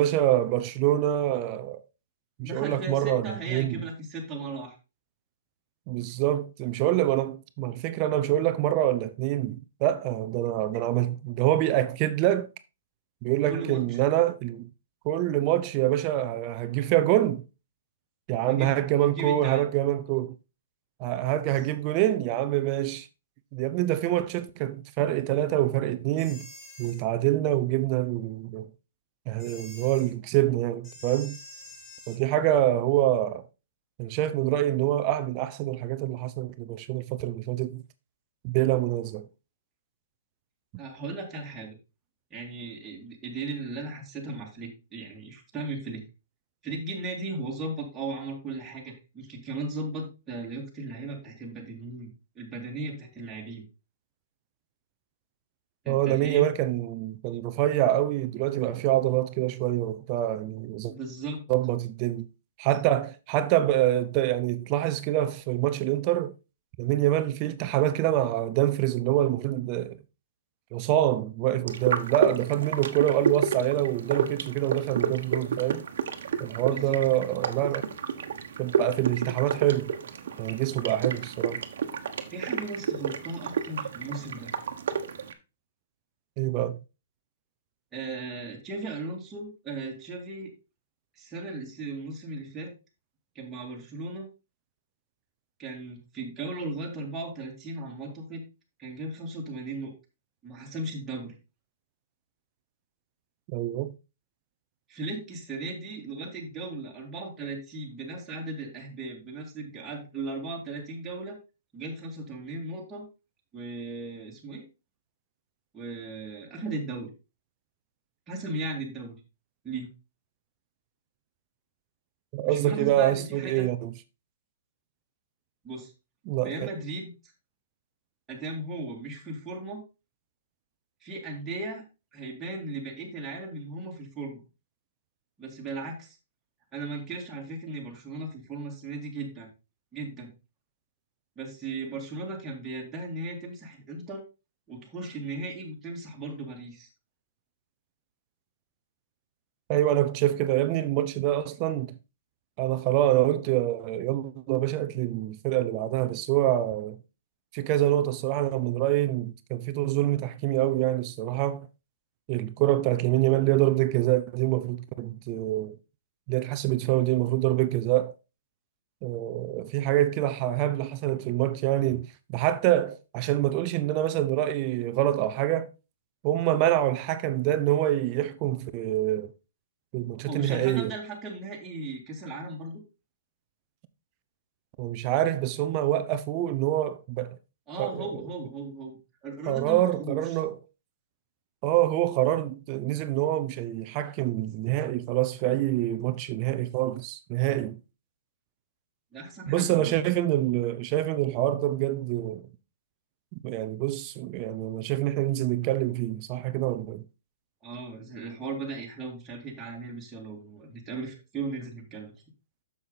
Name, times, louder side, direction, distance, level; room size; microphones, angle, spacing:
voice 1, 0.0-1.8 2.4-3.8 5.9-12.5 13.2-14.7 15.0-17.4 18.3-20.4 21.0-23.1 23.5-26.4 26.8-28.7 29.3-31.4 32.1-33.4 34.0-37.8 38.4-39.3 55.9-60.9 61.5-62.3 62.6-66.3 66.8-70.0 70.7-75.9 76.4-77.8 78.6-79.9 80.4-81.6 86.4-86.8 103.5-103.9 122.3-123.9 126.3-126.7 149.7-152.0 152.6-157.0 157.5-161.7 162.3-165.8 166.3-168.1 169.0-175.7 176.2-179.3 179.9-180.9 184.8-187.4 187.8-188.1 189.5-190.6 191.6-197.8 199.5-202.5 203.4-207.0, right 14 dB, 35° right, 0.7 m, -26 dB
voice 2, 2.4-4.8 13.5-14.0 18.4-19.7 21.4-21.5 32.2-32.4 40.8-41.8 42.3-46.0 46.6-52.1 52.4-53.7 55.8-56.5 60.8-61.4 76.6-77.0 82.3-84.5 87.9-90.5 91.2-92.7 93.3-94.3 95.6-98.4 98.8-99.9 100.4-101.3 104.9-111.4 111.7-113.1 113.5-114.6 115.7-117.1 118.3-119.2 119.6-119.9 122.4-123.7 125.6-125.9 126.4-127.1 128.3-129.8 131.0-131.8 132.1-134.4 135.4-136.2 136.7-139.5 139.9-140.3 141.4-144.2 144.7-146.9 180.3-182.8 187.7-190.4 199.1-200.0 207.6-212.1, right 3 dB, 15° right, 2.6 m, -37 dB
sound 1, 26.2-27.0 29.4-30.1 30.8-32.2, left 2 dB, 20° left, 2.7 m, -47 dB
sound 2, 71.7-85.3, right 7 dB, 70° right, 1.3 m, -30 dB
7.1 x 6.9 x 4.1 m
hypercardioid pair, 150°, 0 cm